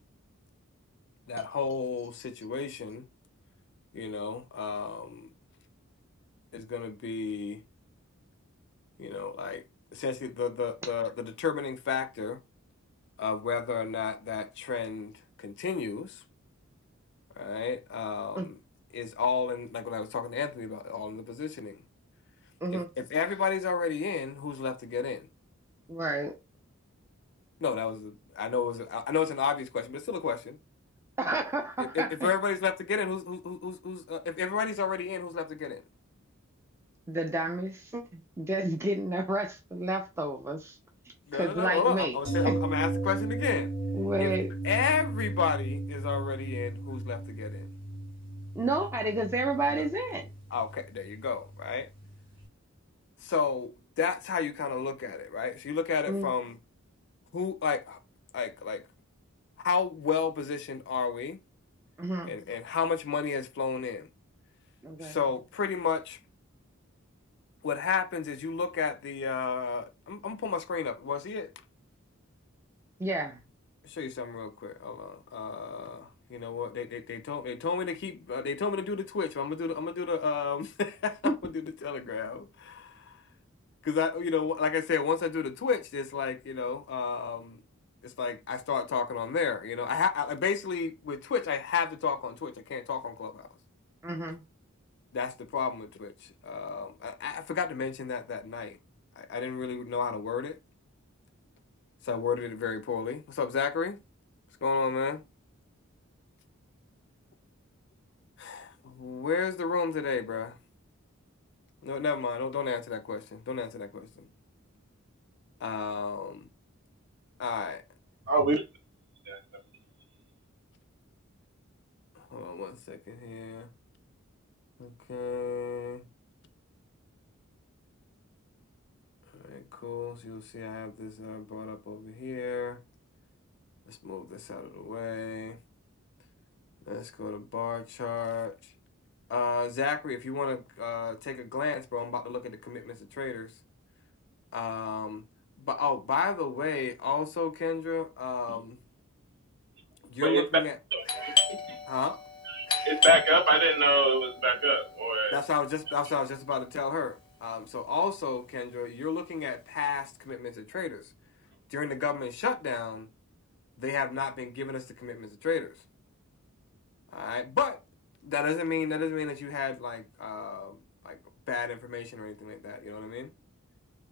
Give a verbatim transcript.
that whole situation, you know, um, is going to be, you know, like essentially the, the, the, the determining factor of whether or not that trend continues, right, um, is all in, like what I was talking to Anthony about, all in the positioning. Mm-hmm. If, if everybody's already in, who's left to get in? Right. No, that was, a, I know it was, a, I know it's an obvious question, but it's still a question. if, if everybody's left to get in, who's, who's, who's, who's uh, if everybody's already in, who's left to get in? The dummies just getting the rest of the leftovers. No, no, no, like hold me. I'm, I'm gonna ask the question again. Wait. If everybody is already in, who's left to get in? Nobody, because everybody's in. Okay, there you go, right? So that's how you kind of look at it, right? So you look at it mm-hmm. from who, like, like, like, how well positioned are we, mm-hmm. and, and how much money has flown in. Okay. So pretty much, what happens is you look at the. Uh, I'm, I'm gonna pull my screen up. Want to see it? Yeah. I'll show you something real quick. Hold on. Uh, you know what? They, they they told they told me to keep. Uh, they told me to do the Twitch. But I'm gonna do the. I'm gonna do the. Um. I'm gonna do the Telegram. Cause I, you know, like I said, once I do the Twitch, it's like, you know, um, it's like I start talking on there. You know, I, ha- I basically with Twitch, I have to talk on Twitch. I can't talk on Clubhouse. Mm-hmm. That's the problem with Twitch. Um, I, I forgot to mention that that night. I, I didn't really know how to word it, so I worded it very poorly. What's up, Zachary? What's going on, man? Where's the room today, bruh? No, never mind. Don't don't answer that question. Don't answer that question. Um. All right. Oh, we. Hold on one second here. Okay. All right, cool. So you'll see I have this uh, brought up over here. Let's move this out of the way. Let's go to bar chart. Uh, Zachary, if you want to uh, take a glance, bro, I'm about to look at the commitments of traders. Um, but oh, by the way, also Kendra, um, you're Wait, looking at, huh? It's back up. I didn't know it was back up. Or that's what I was just. That's what I was just about to tell her. Um, so also, Kendra, you're looking at past commitments of traders. During the government shutdown, they have not been giving us the commitments of traders. All right, but. That doesn't mean that doesn't mean that you had like uh, like bad information or anything like that. You know what I mean?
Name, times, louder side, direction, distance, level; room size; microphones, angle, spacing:
voice 1, 1.3-3.1 3.9-5.3 6.5-7.6 9.0-9.6 9.9-12.4 13.2-16.2 17.4-18.6 18.9-21.8 22.7-25.3 27.6-30.6 31.8-35.8 41.3-43.7 44.2-44.3 44.6-47.7 49.7-49.9 50.5-51.9 53.2-56.6 57.3-58.0 58.3-58.9 59.6-61.4 62.3-64.1 65.0-66.2 67.6-71.5 73.8-83.2 83.8-87.6 88.0-93.5 95.1-98.8 99.2-100.6 102.0-104.0 104.6-105.2 108.4-110.6 111.8-114.3 115.6-116.5 117.4-117.8 122.2-123.7 124.8-126.1 129.3-132.8 133.9-135.6 136.9-138.6 139.3-143.5 144.5-145.3 145.6-148.8 150.0-150.8 151.9-152.2 155.3-161.1 161.7-163.1 163.8-165.8 167.1-167.8 168.2-170.8 171.0-171.2 171.5-173.3, left 6 dB, 55° left, 0.4 m, -32 dB
voice 2, 25.9-26.4 31.2-32.1 37.1-40.8 41.3-42.1 42.4-42.6 44.0-44.5 48.6-50.2 56.1-56.3 62.0-62.3 64.8-65.2 73.0-73.4 81.2-81.3 94.0-94.4, right 1 dB, 10° right, 0.4 m, -31 dB
sound 1, 42.2-52.1 52.4-52.5, right 2 dB, 85° right, 2.2 m, -35 dB
voice 3, 118.3-118.6 119.3-119.4 150.2-150.4 150.9-151.3 152.6-155.4, right 1 dB, 50° right, 0.8 m, -24 dB
Doorbell, 151.1-156.5, left 6 dB, 25° left, 0.7 m, -32 dB
3.4 x 3.1 x 2.2 m
head